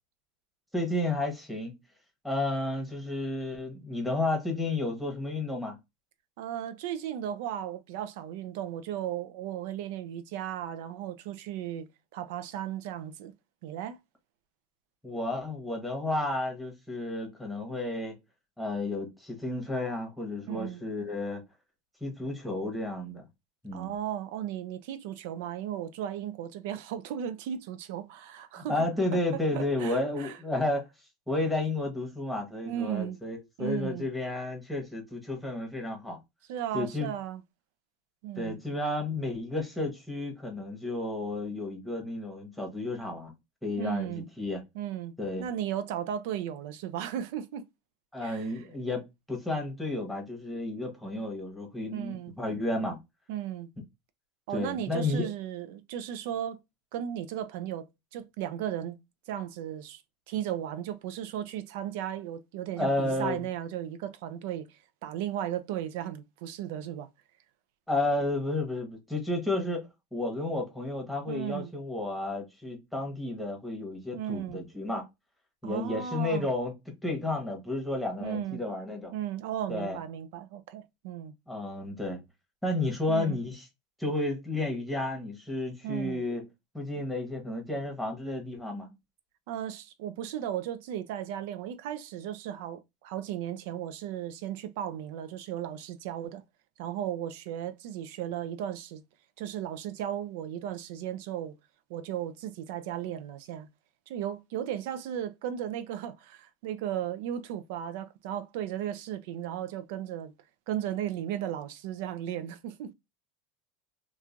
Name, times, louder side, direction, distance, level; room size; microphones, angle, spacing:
voice 1, 0.7-1.7 2.2-5.8 15.0-18.2 18.6-21.4 22.0-23.2 23.6-23.9 28.5-30.9 31.3-36.2 36.7-37.1 38.4-43.3 43.6-44.6 45.2-45.4 48.1-53.0 54.5-55.3 62.8-63.4 67.9-75.1 75.6-76.7 77.0-79.1 79.7-80.0 81.5-82.2 82.6-83.6 84.0-86.4 86.7-88.9, left 2 dB, ahead, 1.0 m, -32 dB
voice 2, 6.4-11.9 12.1-13.3 13.6-14.0 20.5-20.8 23.7-28.8 29.5-30.4 32.7-33.2 33.6-34.1 36.5-37.4 38.2-38.6 43.8-44.3 44.7-47.7 48.2-48.7 51.9-52.3 53.3-53.7 54.5-56.6 56.9-59.0 59.3-60.0 60.3-67.1 71.3-71.7 74.1-74.6 75.6-76.5 78.2-78.6 79.1-81.3 83.1-83.4 85.8-86.2 89.5-96.4 96.8-99.0 99.4-101.5 101.9-103.7 104.1-110.3 110.7-112.9, right 10 dB, 70° right, 0.4 m, -35 dB
3.0 x 2.3 x 2.4 m
supercardioid pair, 130°, 0 cm